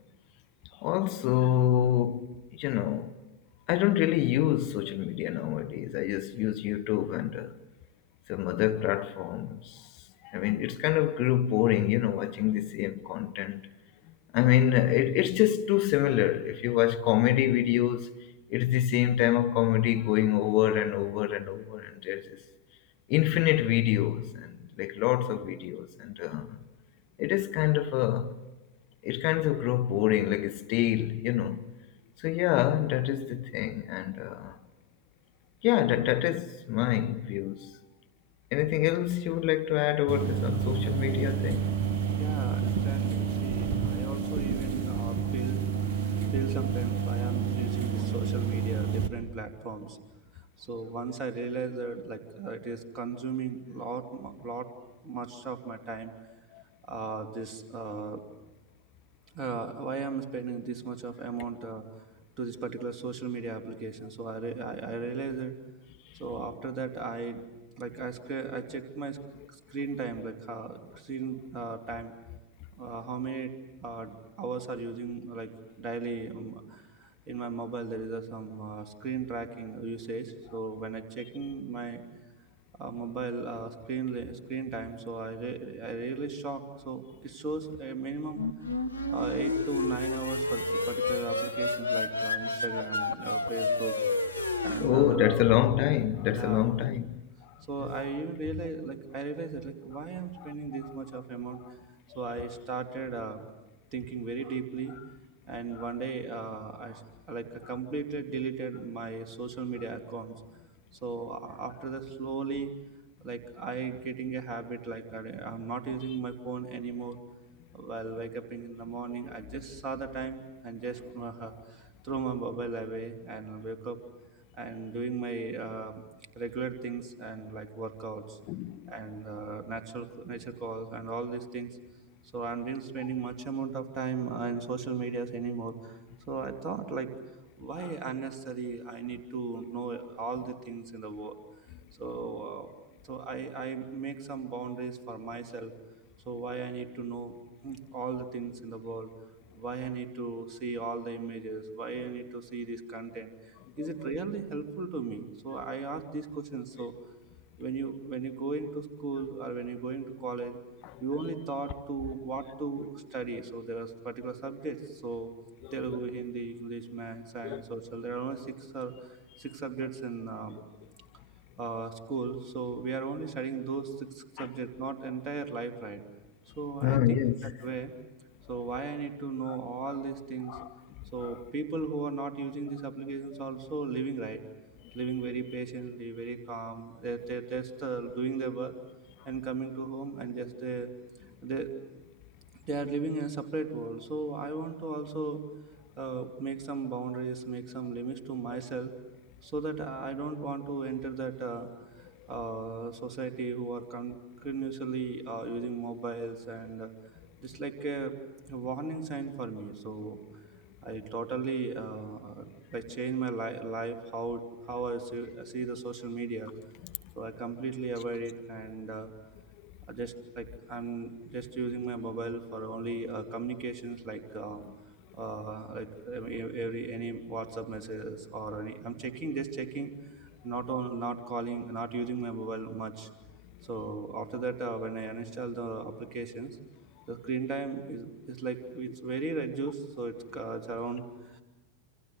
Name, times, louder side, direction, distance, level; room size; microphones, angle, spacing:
voice 1, 0.8-2.3 2.5-3.1 3.7-7.5 8.3-9.9 10.2-13.7 14.3-18.1 18.5-22.4 23.1-26.6 27.2-28.3 29.0-31.6 32.2-34.6 35.6-37.7 38.5-41.7 56.5-56.6 94.8-97.2 100.4-100.5 105.8-105.9 128.5-128.9 137.8-137.9 149.8-149.9 165.6-165.7 167.4-167.6 174.4-174.5 176.8-177.5 179.5-179.6 180.5-180.7 181.2-181.4, left 13 dB, 45° left, 0.9 m, -27 dB
sound 1, 40.1-49.1, right 7 dB, 45° right, 2.0 m, -29 dB
voice 2, 42.2-45.6 46.3-50.0 50.6-54.7 55.0-56.1 56.9-58.2 59.3-62.0 62.4-65.5 66.2-67.4 67.8-69.2 69.5-72.1 72.7-73.5 73.8-75.5 75.8-82.0 82.8-88.4 89.1-94.2 94.6-95.5 96.2-96.8 97.7-101.6 102.1-103.4 103.9-104.9 105.5-110.3 111.0-112.7 113.2-117.2 117.7-124.0 124.6-126.0 126.4-128.4 128.9-131.7 132.3-136.0 136.3-137.1 137.6-141.4 142.0-142.7 143.1-145.7 146.2-147.3 147.6-149.1 149.5-156.9 157.6-160.6 161.0-165.3 165.7-170.6 171.6-176.0 176.6-177.2 177.6-177.9 178.5-180.6 181.1-184.4 184.9-188.7 189.2-190.9 191.4-191.7 192.6-195.4 196.0-198.9 199.4-201.7 201.9-206.9 207.4-208.1 208.5-210.2 210.8-216.5 217.2-219.1 219.9-224.6 225.1-233.1 233.6-236.6 237.1-241.4, right 4 dB, 30° right, 2.9 m, -36 dB
sound 2, 88.3-96.0, left 2 dB, 85° left, 1.2 m, -31 dB
27.5 x 26.5 x 8.1 m
figure-of-eight pair, 90°, 0 cm